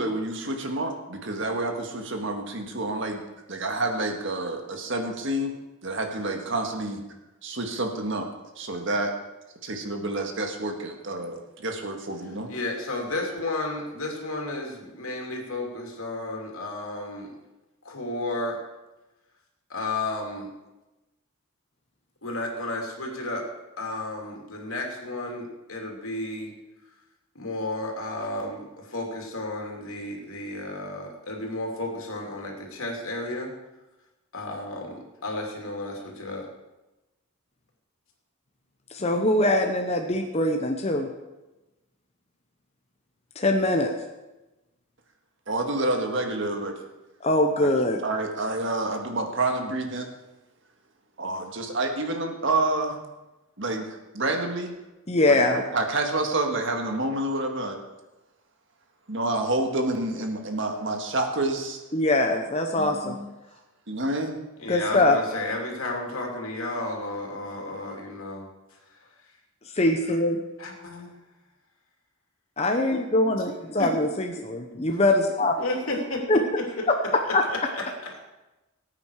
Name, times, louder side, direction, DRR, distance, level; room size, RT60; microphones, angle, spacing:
voice 1, 0.0-3.2 3.5-5.5 5.8-7.0 7.4-8.3 8.5-9.1 9.6-12.5 45.5-46.8 47.6-47.7 48.0-50.1 51.2-53.0 53.6-53.9 54.1-54.7 55.3-57.8 59.1-61.8 62.7-63.3 63.9-64.3, right 2 dB, 60° right, 3 dB, 1.8 m, -28 dB
voice 2, 12.5-17.3 17.8-18.6 19.7-20.5 22.2-23.5 23.8-26.5 27.3-33.5 34.3-36.5 64.6-69.1 70.6-71.1 73.3-73.4 73.8-73.9 75.6-76.9 77.3-78.3, left 2 dB, 80° left, 1 dB, 2.9 m, -33 dB
voice 3, 38.9-41.1 43.4-43.9 47.2-48.0 55.1-55.6 61.9-63.2 64.7-65.2 69.7-70.4 72.6-75.6 76.3-76.4 77.3-77.4, left 2 dB, 30° left, 3 dB, 0.8 m, -22 dB
18.5 x 8.7 x 4.8 m, 1.1 s
head